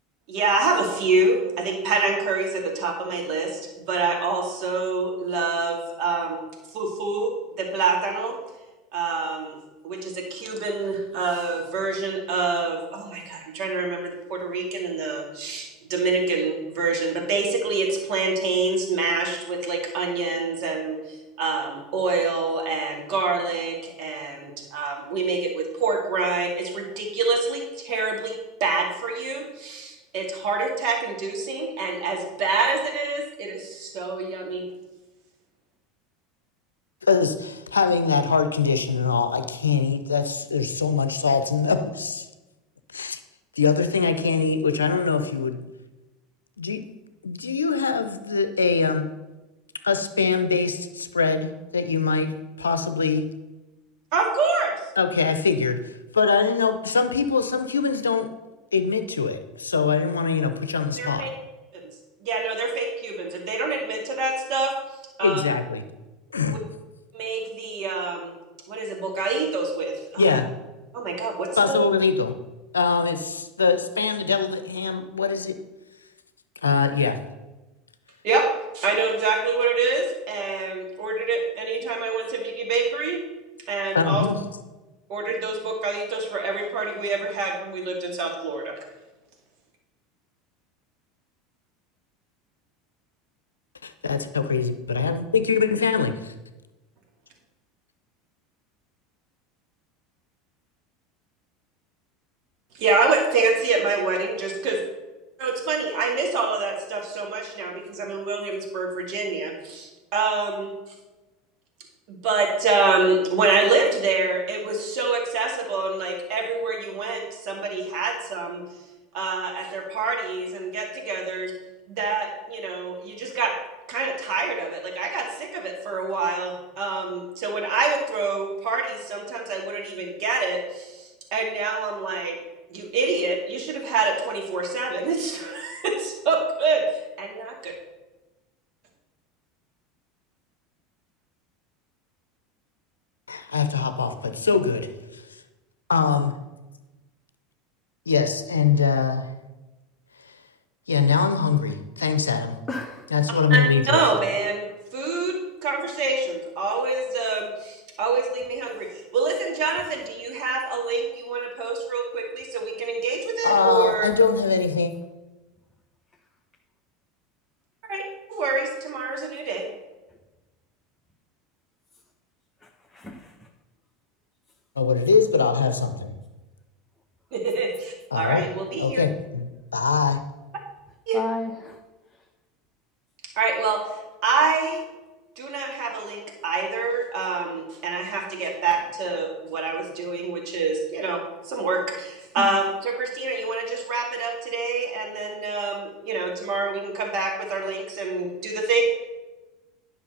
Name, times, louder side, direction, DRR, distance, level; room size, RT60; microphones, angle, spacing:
voice 1, 0.3-6.4 6.7-8.4 8.9-9.6 9.8-34.6 54.1-54.9 61.0-61.3 61.7-61.8 62.2-64.7 65.2-65.4 66.5-66.6 67.1-68.4 68.7-70.4 70.9-71.8 78.2-83.2 83.7-84.2 85.1-88.8 102.7-104.8 105.4-110.7 112.1-118.6 119.1-121.5 121.9-123.6 123.9-132.4 132.7-137.7 153.5-164.1 167.9-168.0 168.3-169.7 177.3-179.0 181.1-181.2 183.4-184.9 185.4-198.8, right 4 dB, 55° right, 1 dB, 2.3 m, -26 dB
voice 2, 37.0-42.3 42.9-43.2 43.6-45.6 46.6-46.8 47.2-49.0 49.8-52.3 52.6-53.3 55.0-55.8 56.1-58.3 58.7-61.3 65.2-65.8 66.3-66.6 70.2-70.5 71.6-72.4 72.7-75.6 76.6-77.2 83.9-84.4 93.8-96.3 143.3-145.2 145.9-146.4 148.1-149.3 150.9-152.6 153.1-154.0 163.4-164.9 174.8-176.1 178.1-178.4 178.8-180.2, left 5 dB, 90° left, 11 dB, 0.6 m, -22 dB
voice 3, 152.7-153.0 172.9-173.3 181.1-181.8 192.4-192.5, left 2 dB, 10° left, -1 dB, 1.2 m, -32 dB
10.5 x 5.7 x 5.4 m, 1.1 s
hypercardioid pair, 80°, 0 cm